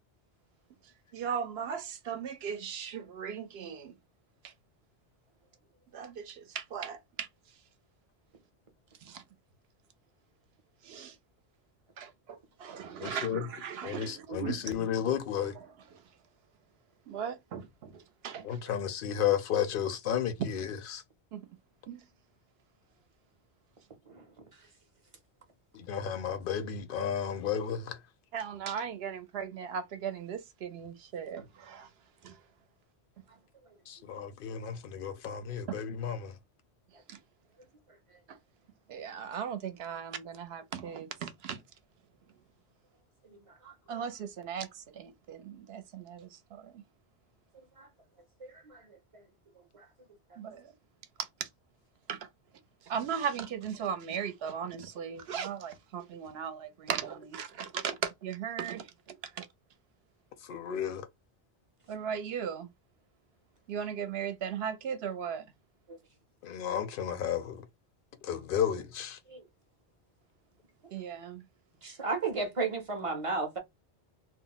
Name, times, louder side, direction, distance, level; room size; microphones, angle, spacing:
voice 1, 1.1-3.9 5.9-7.3 9.0-9.2 10.8-11.1 12.0-14.9 15.6-16.0 17.1-18.7 21.3-21.4 21.9-22.0 28.3-31.9 32.2-32.4 37.1-37.2 38.3-38.4 38.9-41.6 43.9-46.8 50.4-50.7 51.2-51.5 52.1-52.2 52.9-58.9 59.4-59.5 61.9-62.7 63.7-65.4 70.9-71.4, right 7 dB, 70° right, 0.8 m, -37 dB
voice 2, 13.0-13.4 13.8-15.5 18.4-21.0 25.9-28.0 33.9-36.3 60.5-61.0 66.4-67.6 68.2-69.2, left 9 dB, 60° left, 0.7 m, -32 dB
voice 3, 71.8-73.6, right 3 dB, 35° right, 0.6 m, -32 dB
2.4 x 2.0 x 3.8 m
omnidirectional pair, 1.1 m